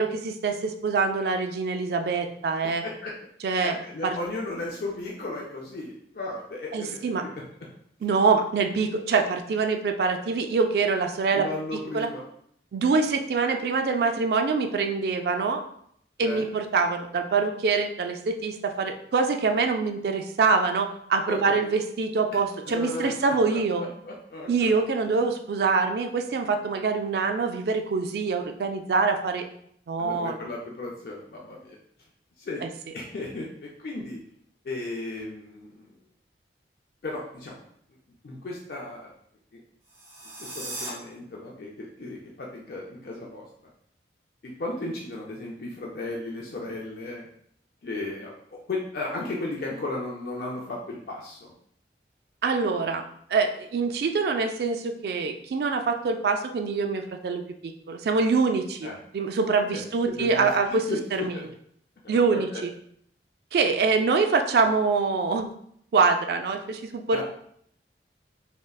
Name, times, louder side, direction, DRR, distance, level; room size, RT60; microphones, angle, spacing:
voice 1, 0.0-2.8 3.4-3.7 4.0-4.2 6.7-7.2 8.0-11.5 11.9-12.1 12.7-15.6 16.2-23.9 24.5-29.4 29.9-30.4 32.6-32.7 52.4-53.0 53.3-60.8 61.1-61.3 62.1-62.7 63.5-65.5 65.9-67.2, right 4 dB, 60° right, 5 dB, 0.3 m, -25 dB
voice 2, 3.6-6.9 7.2-7.3 11.3-12.2 16.2-16.5 21.3-21.6 22.6-23.6 24.0-24.8 30.0-31.8 32.4-32.6 32.9-34.2 34.6-35.9 37.0-37.6 38.2-39.1 40.4-43.5 44.4-47.3 47.8-51.5 58.8-59.0 59.7-61.5 62.0-62.6 67.1-67.2, left 2 dB, 55° left, -2 dB, 0.4 m, -35 dB
sound 1, 39.8-40.9, right 2 dB, 15° right, 0.7 m, -37 dB
3.6 x 2.1 x 2.2 m, 0.66 s
head